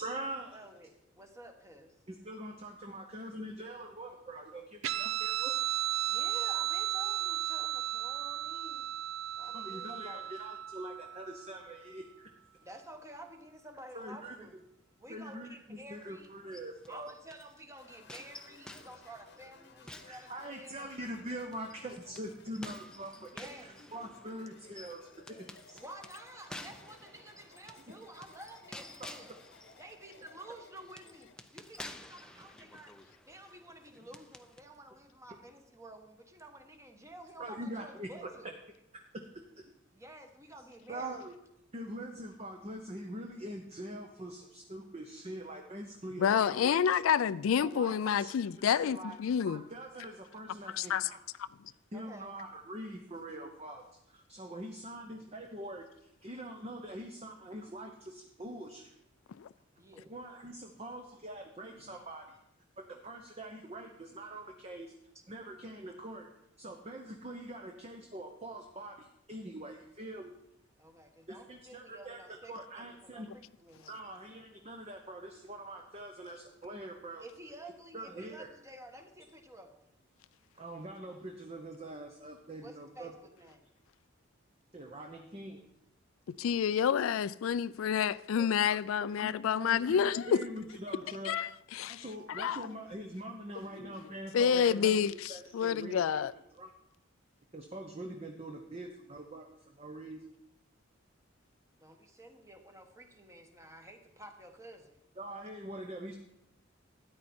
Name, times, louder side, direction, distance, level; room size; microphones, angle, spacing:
voice 1, 0.0-0.6 2.1-5.7 9.5-12.3 13.9-14.3 15.1-17.1 20.1-23.3 23.6-25.8 29.0-29.3 37.4-38.3 38.9-39.0 39.6-39.7 40.9-41.3 41.7-46.7 47.6-48.3 48.7-49.2 49.5-51.2 51.9-58.9 60.0-62.4 62.8-64.9 65.3-66.3 66.6-70.3 71.3-72.2 72.5-73.3 73.9-77.2 77.9-78.5 80.5-83.1 84.7-85.6 88.4-88.5 89.2-89.3 89.6-90.0 90.3-91.4 91.9-94.9 95.3-96.7 97.5-100.2 105.2-106.2, right 1 dB, 30° right, 0.9 m, -44 dB
voice 2, 0.5-1.9 6.0-8.9 9.3-10.3 12.6-14.6 15.0-16.3 16.9-20.9 23.3-23.7 25.7-29.4 29.8-38.5 39.9-41.2 51.9-52.3 59.8-60.1 70.8-73.9 77.2-79.8 82.6-83.7 101.8-105.0, right 1 dB, 15° right, 1.2 m, -51 dB
Guitar, 4.8-11.8, right 13 dB, 80° right, 0.6 m, -35 dB
sound 1, 16.0-17.6 18.1-21.0 21.5-34.6, left 1 dB, 5° left, 0.5 m, -52 dB
sound 2, 17.8-31.4, left 3 dB, 55° left, 1.0 m, -58 dB
voice 3, 46.2-49.6 50.7-51.1 59.4-59.5 86.4-90.4 91.2-92.7 94.3-96.3, left 8 dB, 85° left, 0.4 m, -29 dB
13.0 x 9.5 x 4.3 m
head